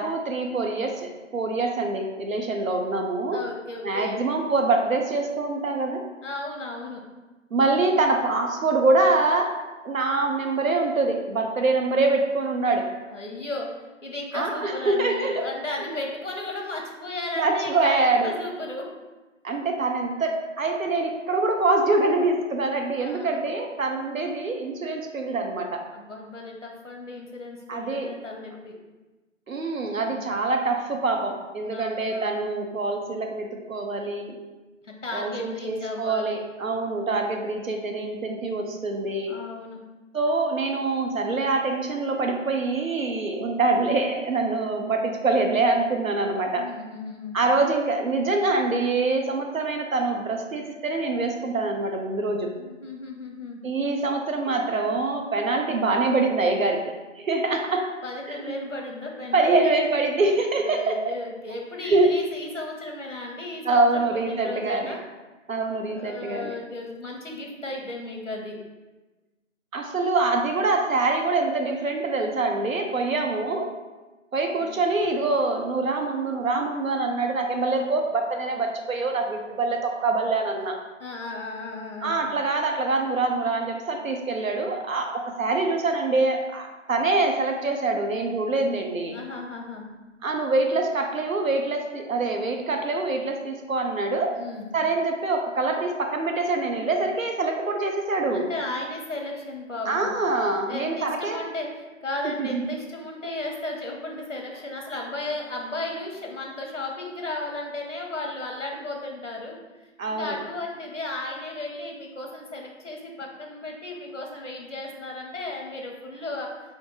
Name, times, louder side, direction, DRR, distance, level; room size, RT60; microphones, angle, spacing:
voice 1, 0.0-3.4 3.8-6.0 7.5-9.6 9.8-12.9 14.3-15.4 17.4-18.4 19.4-25.8 27.7-28.1 29.5-34.4 35.1-39.3 40.1-46.7 47.3-52.5 53.6-58.0 58.3-58.6 59.3-61.2 61.9-62.2 63.6-65.0 65.5-66.6 69.7-73.7 74.3-80.8 82.0-89.2 90.2-94.4 94.7-98.5 99.9-101.4 102.2-102.6 110.0-110.4, right 3 dB, 80° right, 3 dB, 0.7 m, -25 dB
voice 2, 3.3-4.2 6.2-7.0 11.4-11.5 13.1-18.9 23.0-23.4 25.9-28.7 30.1-30.3 31.6-32.5 34.8-36.4 39.3-39.8 46.6-47.4 52.6-53.6 58.0-59.7 60.6-65.0 65.8-68.6 72.9-73.2 74.6-74.8 81.0-82.2 89.1-89.9 94.3-94.7 98.2-100.1 100.7-109.6 110.0-116.5, left 2 dB, 65° left, 1 dB, 0.8 m, -35 dB
2.6 x 2.6 x 3.7 m, 1.2 s
figure-of-eight pair, 180°, 40 cm